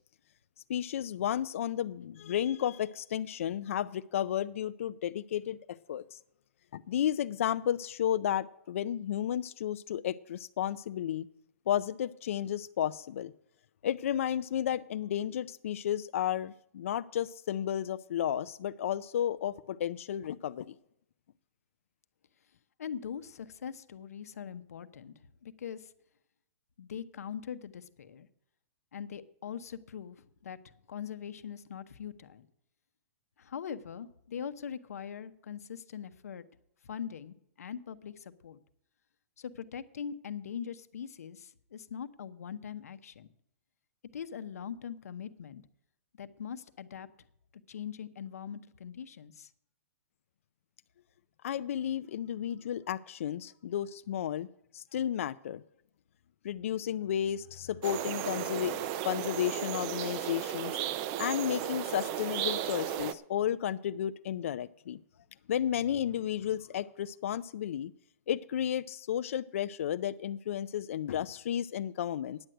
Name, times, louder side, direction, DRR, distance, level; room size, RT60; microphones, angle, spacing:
voice 1, 0.7-6.2 6.7-11.3 11.7-13.3 13.8-20.7 51.4-54.5 54.7-55.6 56.4-60.8 61.2-65.0 65.5-67.9 68.3-72.4, left 10 dB, 60° left, 13 dB, 0.4 m, -33 dB
voice 2, 22.8-25.1 25.4-25.9 26.8-28.3 28.9-30.6 30.9-32.5 33.4-36.4 36.8-38.6 39.4-43.3 44.1-45.6 46.2-47.1 47.7-49.5, left 8 dB, 90° left, 12 dB, 0.8 m, -42 dB
sound 1, 57.8-63.1, right 11 dB, 25° right, 0.4 m, -34 dB
9.6 x 7.8 x 7.7 m, 0.77 s
hypercardioid pair, 170°, 8 cm